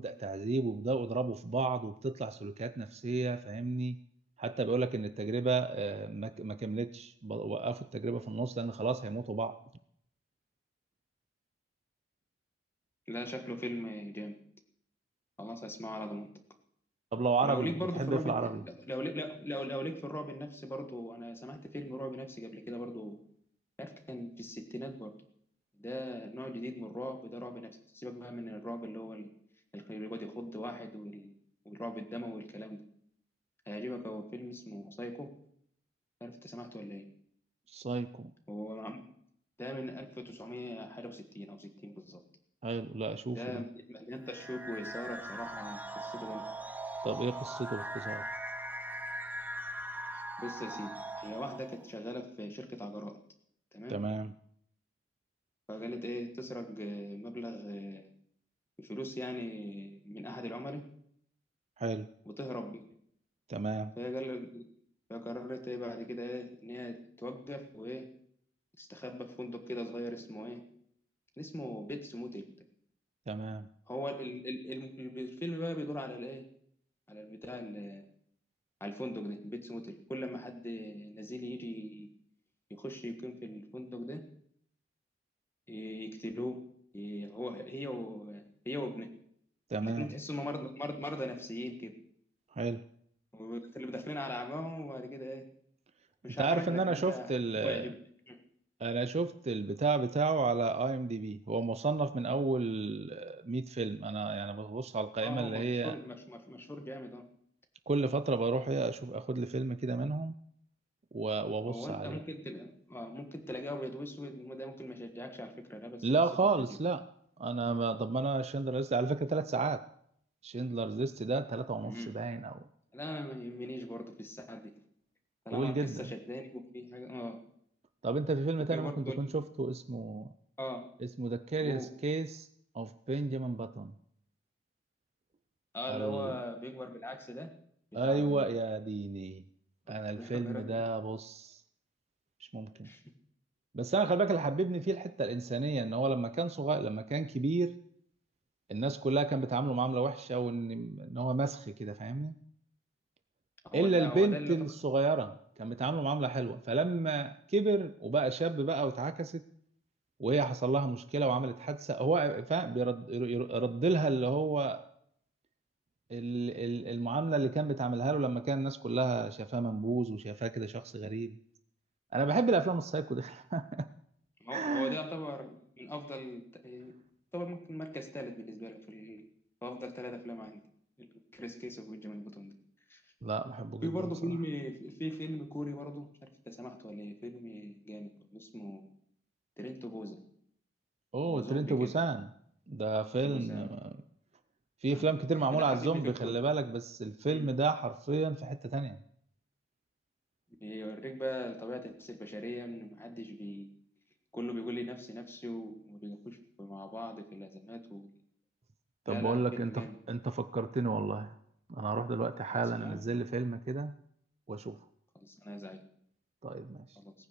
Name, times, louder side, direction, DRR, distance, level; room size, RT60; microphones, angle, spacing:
voice 1, 0.0-4.0 4.4-9.6 17.1-18.6 37.7-38.3 42.6-43.4 47.0-48.2 53.9-54.3 61.8-62.1 63.5-63.9 73.3-73.7 89.7-90.1 92.6-92.8 96.3-97.9 98.8-106.0 107.9-110.3 111.1-112.2 116.0-117.0 117.4-119.8 120.4-122.6 125.5-126.1 128.0-130.3 131.2-132.5 132.7-133.9 135.9-136.4 137.9-139.4 139.9-141.6 142.5-142.9 143.7-147.7 148.7-152.4 153.7-159.4 160.2-164.8 166.1-171.4 172.1-173.9 174.5-175.0 183.2-183.9 191.1-192.3 192.7-193.9 194.8-199.0 209.1-211.3 211.7-213.9 214.5-214.8 216.4-216.9, right 3 dB, 35° right, 12 dB, 0.5 m, -32 dB
voice 2, 13.1-14.3 15.4-16.3 17.4-23.2 23.8-25.1 25.8-29.3 29.7-31.3 31.6-32.8 33.7-35.3 36.2-37.1 38.5-39.1 39.6-42.2 43.3-46.4 50.4-53.2 53.7-54.0 55.7-58.1 58.8-60.8 62.3-62.8 64.0-64.6 65.1-68.0 68.8-70.7 71.4-72.5 73.9-76.4 77.1-78.1 78.8-82.1 82.7-84.2 85.7-86.6 86.9-89.1 89.8-91.9 93.3-95.4 96.2-97.3 97.6-98.0 98.3-98.4 105.2-107.2 111.7-116.1 116.4-116.7 121.8-122.1 122.9-124.7 125.4-127.4 128.7-129.2 130.6-130.9 131.6-131.9 135.7-137.5 138.0-138.5 139.9-140.9 142.8-143.0 153.7-154.6 174.4-176.9 177.3-179.2 179.6-180.6 181.0-181.1 181.3-182.5 182.9-183.0 183.8-188.9 189.6-190.2 191.2-191.9 193.2-193.7 194.9-195.1 195.3-196.4 197.3-197.5 200.6-203.7 204.3-208.1 209.1-210.0 212.5-213.0 215.2-215.8 217.0-217.1, equal, 15° left, 6 dB, 1.5 m, -40 dB
sound 1, 44.3-51.9, right 1 dB, 10° right, 0.8 m, -40 dB
17.5 x 9.6 x 6.6 m, 0.68 s
head